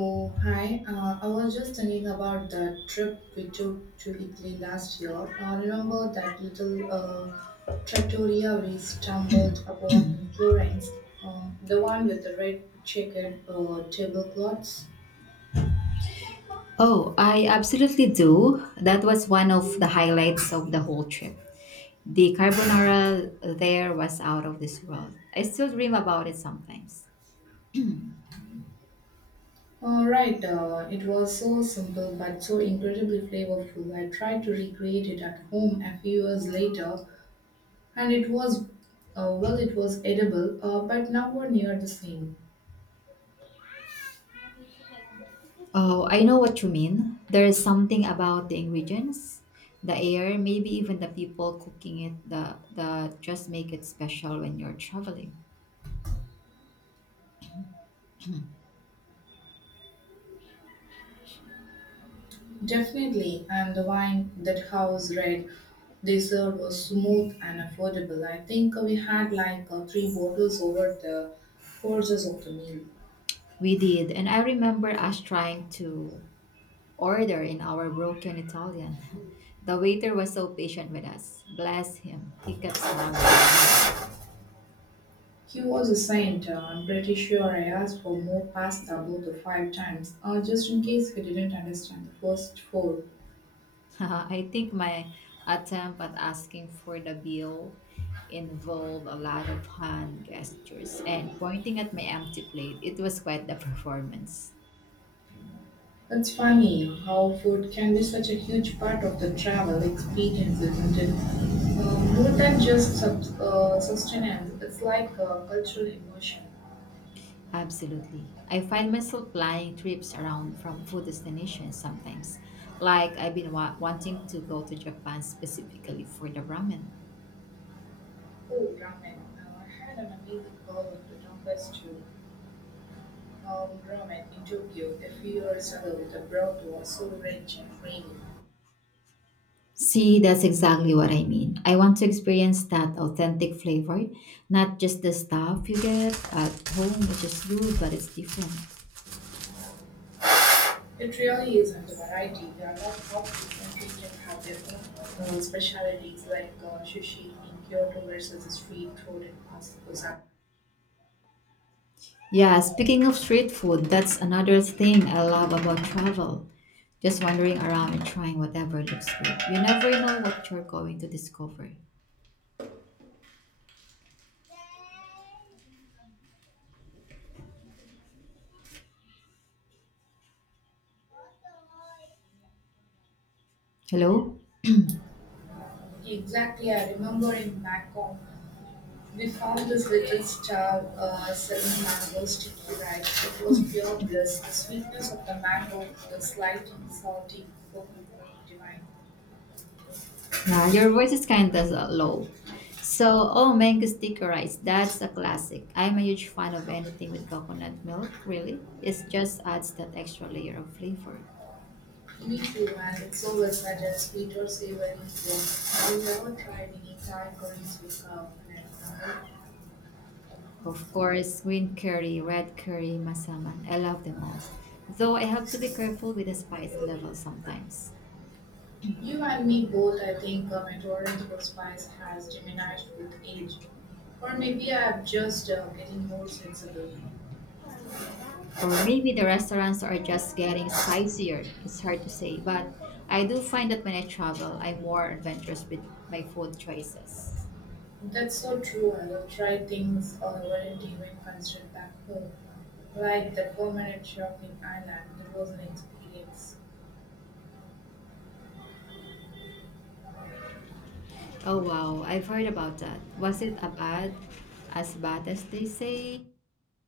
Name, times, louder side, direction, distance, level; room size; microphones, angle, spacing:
voice 1, 0.0-3.1 3.4-3.7 4.1-4.2 4.4-7.3 7.9-8.8 9.1-9.5 9.8-10.8 11.2-12.5 12.9-14.8 20.4-20.5 22.5-22.9 28.0-28.1 29.8-37.0 38.0-38.6 39.2-42.3 62.6-65.4 66.0-71.2 71.8-72.3 72.6-72.7 82.8-84.0 85.5-89.2 89.5-92.4 92.7-92.9 101.0-101.1 106.1-115.9 116.2-116.3 128.5-128.9 130.7-130.8 131.5-131.6 133.5-134.2 134.5-134.9 135.2-136.0 136.3-137.3 137.8-138.0 150.2-150.7 151.1-152.3 152.6-153.2 153.8-153.9 154.4-155.9 156.3-157.1 157.7-158.2 158.7-159.2 160.0-160.1 186.0-188.1 189.1-190.2 190.5-192.4 192.7-194.3 194.5-195.8 196.4-196.6 197.0-197.2 200.3-200.8 204.8-204.9 212.2-214.9 215.2-216.6 217.1-217.3 218.1-218.2 219.0-219.2 226.7-226.9 229.0-231.2 231.6-231.7 232.0-232.2 232.4-232.7 233.2-233.4 234.2-235.6 235.9-236.3 236.7-236.9 237.9-238.1 238.6-238.8 240.7-241.0 248.0-250.8 251.4-252.2 253.0-254.3 254.6-255.0 255.3-255.4, right 1 dB, 20° right, 1.0 m, -27 dB
voice 2, 6.8-8.0 9.3-9.5 9.9-11.0 15.2-26.9 27.7-28.0 39.4-39.6 43.6-45.4 45.7-49.2 49.8-51.5 51.8-53.6 54.0-55.3 57.4-57.8 58.2-58.5 60.9-62.0 73.6-76.2 77.0-79.2 79.6-81.2 81.5-82.3 82.6-83.3 83.5-83.6 93.9-95.0 95.5-97.7 98.0-102.3 102.5-104.3 117.5-122.3 122.6-126.9 139.8-148.6 162.2-166.4 167.0-171.8 174.5-175.4 181.1-181.3 181.7-182.1 183.9-184.3 184.6-184.9 188.5-188.8 193.5-193.7 194.0-194.1 194.8-195.4 195.7-196.2 198.2-198.3 199.9-200.0 200.5-202.3 202.5-211.2 220.6-227.7 228.8-229.0 232.1-233.0 233.6-233.7 236.9-237.2 237.6-245.8 246.1-246.8 260.8-266.2, left 3 dB, 35° left, 0.4 m, -26 dB
sound 1, 145.7-149.8 150.1-150.7 152.8-155.5 156.3-156.4, right 3 dB, 90° right, 0.5 m, -38 dB
sound 2, 162.9-164.2 164.7-166.2 167.1-168.2 168.9-170.7 172.6-173.3 173.7-173.9 176.8-177.4 178.1-178.8, right 4 dB, 45° right, 0.7 m, -33 dB
2.5 x 2.3 x 3.7 m
head